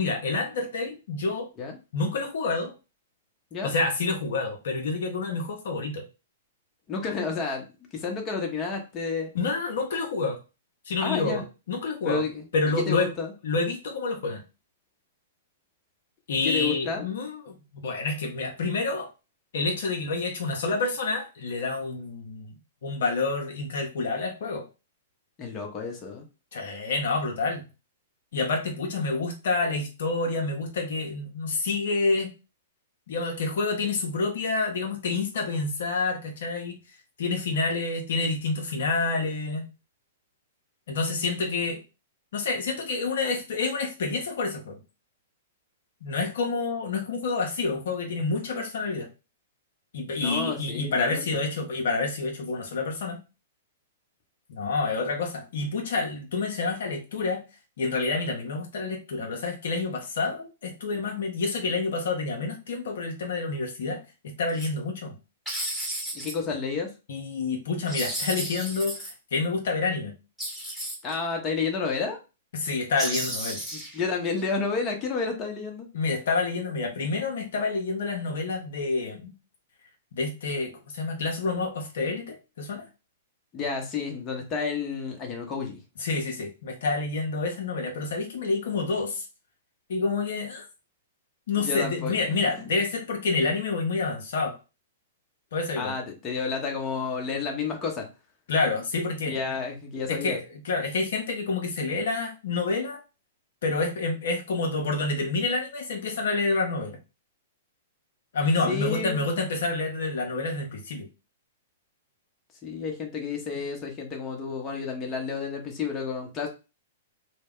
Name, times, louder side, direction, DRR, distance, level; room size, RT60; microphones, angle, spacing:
voice 1, 0.0-1.5 1.9-2.7 3.6-6.0 9.3-10.4 10.9-12.2 12.5-13.1 13.4-14.4 16.3-19.1 19.5-22.5 22.8-24.7 26.5-27.6 28.3-32.3 33.1-36.7 37.2-39.6 40.9-41.8 42.3-44.8 46.0-49.1 49.9-53.2 54.5-57.4 57.8-65.2 67.1-70.1 72.5-73.6 75.9-79.3 80.1-82.8 86.0-89.2 89.9-90.6 91.5-94.6 95.5-96.0 98.5-99.6 100.1-103.0 103.6-107.0 108.3-111.1, left 3 dB, 65° left, 2 dB, 0.6 m, -28 dB
voice 2, 6.9-7.7 7.9-9.3 11.0-11.4 12.1-12.4 12.8-13.3 16.4-17.1 25.4-26.3 50.2-51.2 66.1-66.9 71.0-72.2 73.7-75.9 83.5-85.8 91.6-92.7 95.8-98.1 99.3-100.4 108.7-109.2 112.6-116.5, left 5 dB, 25° left, 2 dB, 0.8 m, -30 dB
sound 1, 64.5-64.7 65.5-66.3 67.9-69.1 70.4-71.1 73.0-74.0, right 1 dB, 5° left, 1.1 m, -33 dB
2.2 x 2.1 x 3.5 m, 0.30 s
hypercardioid pair, 115°, 0 cm